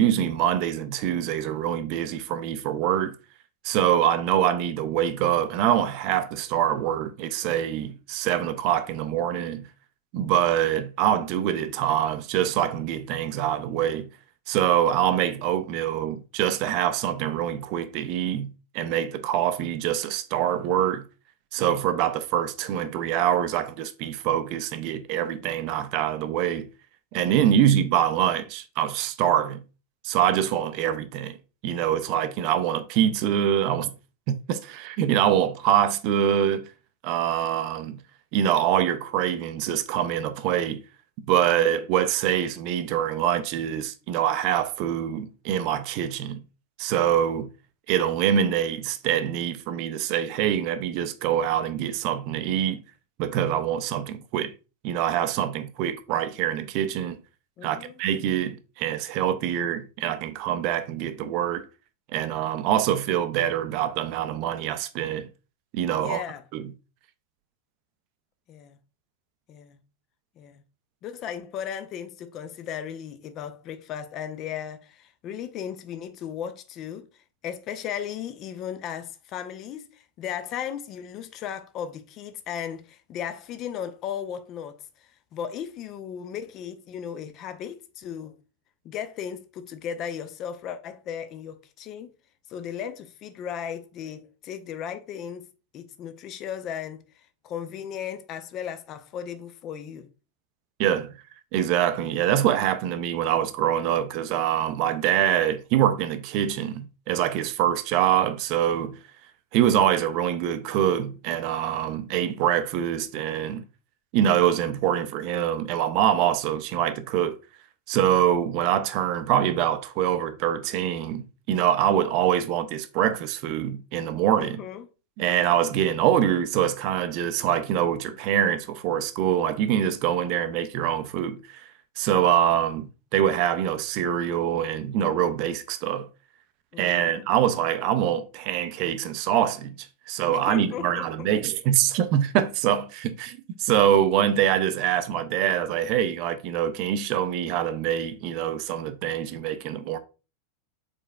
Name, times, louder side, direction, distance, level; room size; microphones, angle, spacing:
voice 1, 0.0-3.1 3.6-9.6 10.1-14.1 14.5-18.5 18.7-21.0 21.5-26.7 27.1-29.6 30.0-31.4 31.6-33.9 34.5-36.7 37.0-38.0 38.3-40.8 41.3-46.4 46.8-47.5 47.9-52.8 53.2-54.5 54.8-57.2 57.6-61.6 62.1-65.3 65.7-66.2 66.5-66.7 100.8-101.1 101.5-109.0 109.5-113.6 114.1-117.4 117.9-124.6 125.2-131.7 132.0-136.1 136.8-150.0, right 10 dB, 45° right, 0.5 m, -24 dB
voice 2, 57.6-57.9 66.0-66.4 68.5-68.8 69.5-69.8 70.4-70.6 71.0-77.1 77.4-88.4 88.8-92.1 92.5-95.5 95.7-97.0 97.4-100.1 124.4-124.9 136.7-137.2 140.3-141.3, left 9 dB, 35° left, 0.6 m, -36 dB
4.9 x 3.8 x 2.3 m
figure-of-eight pair, 90°, 0 cm